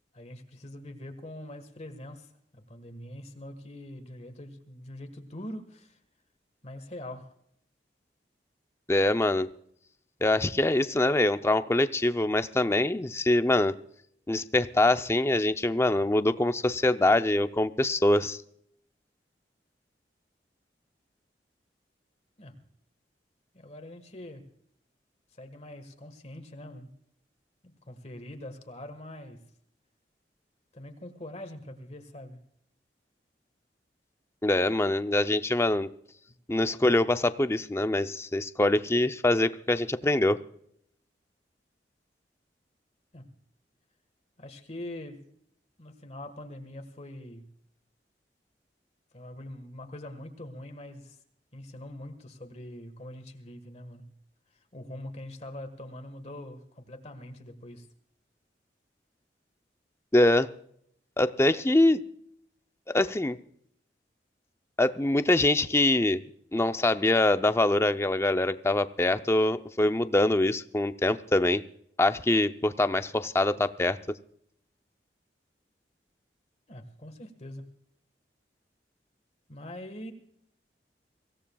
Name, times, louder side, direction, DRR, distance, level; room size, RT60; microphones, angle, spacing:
voice 1, 0.1-6.0 6.6-7.3 22.4-22.6 23.5-24.5 25.3-26.9 27.6-29.5 30.7-32.4 43.1-43.3 44.4-45.2 45.8-47.5 49.1-51.2 51.5-54.2 54.7-57.9 76.7-77.7 79.5-80.1, left 1 dB, 40° left, 7 dB, 1.5 m, -43 dB
voice 2, 8.9-9.5 10.2-13.7 14.3-18.4 34.4-35.9 36.5-40.4 60.1-60.5 61.2-62.0 62.9-63.4 64.8-66.2 66.5-71.6 72.0-74.2, left 1 dB, 15° left, 10 dB, 0.6 m, -24 dB
24.5 x 16.5 x 2.3 m, 0.68 s
head